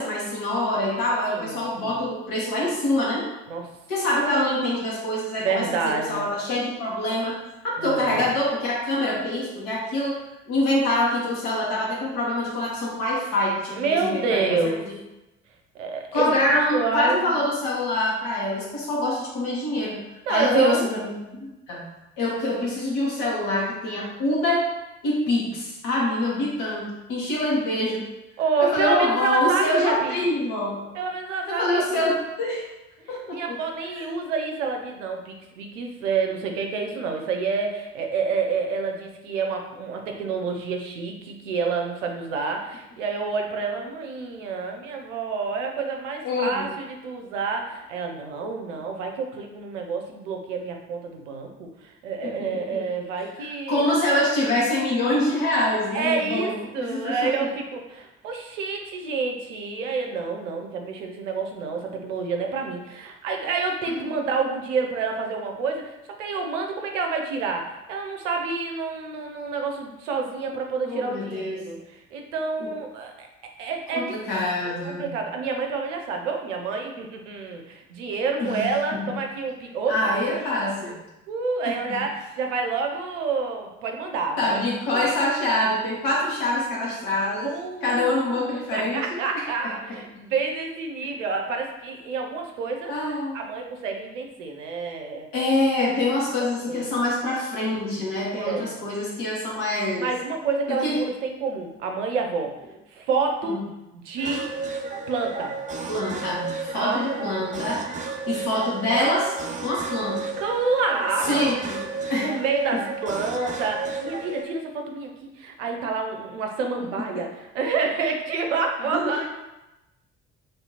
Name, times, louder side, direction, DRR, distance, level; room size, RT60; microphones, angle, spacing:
voice 1, 0.0-3.2 3.9-7.3 7.6-10.2 10.5-14.6 16.1-20.0 20.3-21.3 21.7-21.8 22.2-24.7 25.0-28.0 28.6-30.8 31.5-32.6 33.1-33.6 33.9-34.0 46.2-46.7 48.3-48.5 52.2-52.8 53.4-57.2 63.9-64.0 70.8-71.6 72.6-72.7 73.9-75.1 78.4-79.1 79.9-81.0 81.9-82.0 84.4-87.5 87.8-89.5 92.9-93.4 95.3-100.1 100.7-101.0 103.5-103.6 105.9-107.8 108.3-110.2 111.3-111.8 112.1-112.3 118.9-119.2, left 1 dB, 60° left, -4 dB, 1.4 m, -25 dB
voice 2, 1.3-1.9 3.5-3.7 5.4-6.3 7.8-8.3 13.7-14.9 15.7-17.4 20.3-21.0 28.4-30.2 30.9-32.1 33.0-53.8 55.9-73.3 73.6-74.2 74.8-80.1 80.4-80.6 81.3-84.6 84.9-85.1 87.4-88.3 88.7-92.9 93.3-95.3 96.4-97.1 98.3-98.8 100.0-102.5 102.9-103.7 103.9-104.4 105.1-105.6 106.7-107.7 110.4-111.5 112.2-119.4, right 4 dB, 75° right, 3 dB, 0.6 m, -28 dB
sound 1, 104.2-114.5, right 4 dB, 20° right, 0.5 m, -32 dB
3.3 x 2.8 x 4.2 m, 0.96 s
figure-of-eight pair, 50°, 38 cm